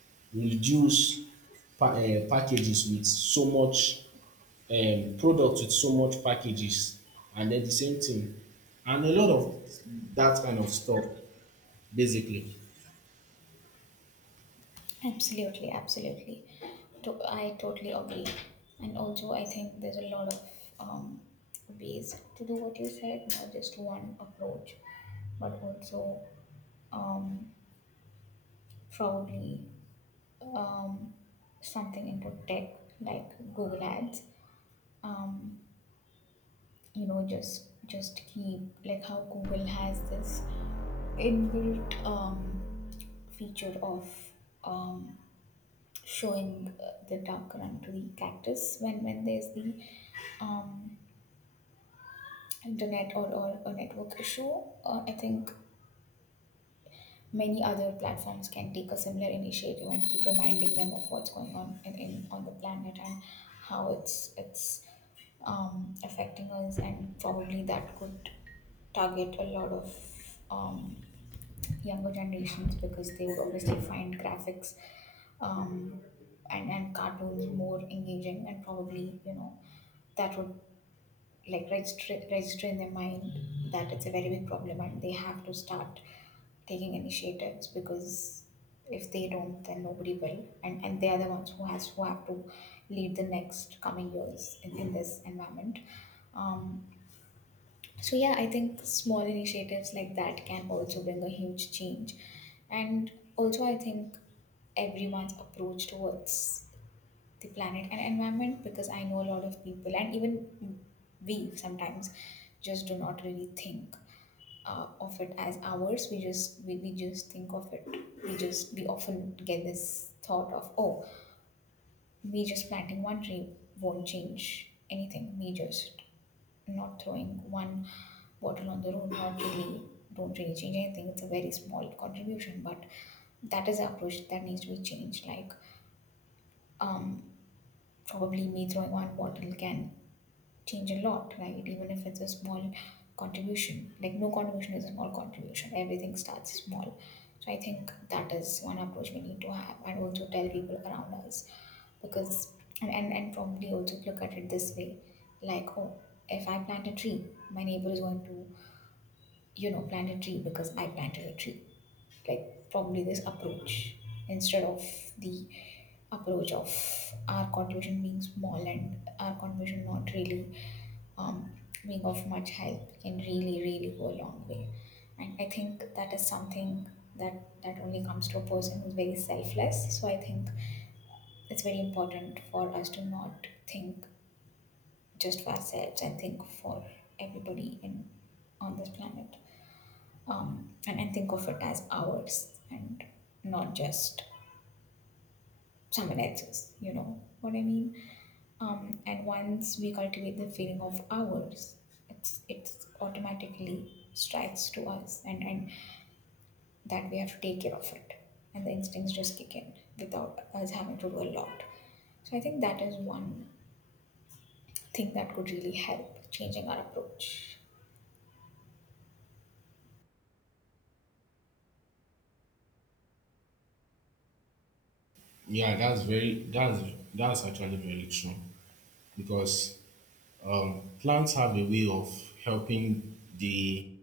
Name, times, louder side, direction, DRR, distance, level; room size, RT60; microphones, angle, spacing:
voice 1, 0.3-1.2 1.8-4.0 4.7-6.9 7.3-8.3 8.8-11.1 11.9-12.4 225.5-228.4 229.2-229.7 230.4-233.8, right 2 dB, 40° right, 10 dB, 0.7 m, -28 dB
voice 2, 14.8-21.2 21.7-26.6 26.9-27.5 28.9-29.9 30.4-31.1 31.6-34.5 35.0-35.6 36.9-40.8 41.2-42.6 43.0-44.4 44.6-45.2 46.0-51.0 51.9-55.5 56.9-68.3 68.9-71.0 71.6-79.9 80.2-80.5 81.4-86.4 86.7-88.4 88.8-96.8 97.1-97.3 97.8-104.1 104.8-106.6 107.4-110.8 111.2-121.4 122.2-123.5 123.8-125.9 126.7-135.8 136.8-137.2 138.1-139.9 140.7-152.5 152.8-158.9 159.6-161.8 162.1-184.0 185.1-188.1 188.6-193.1 193.4-194.6 195.9-198.3 198.6-201.7 202.2-206.0 206.8-208.2 208.5-213.5 214.3-214.4 214.7-217.8 218.3-218.7, left 3 dB, 40° left, 11 dB, 0.5 m, -36 dB
sound 1, 39.4-43.4, equal, 60° left, 1.4 m, -37 dB
sound 2, 66.7-73.8, equal, 5° right, 0.7 m, -42 dB
8.5 x 4.9 x 4.6 m, 0.72 s
head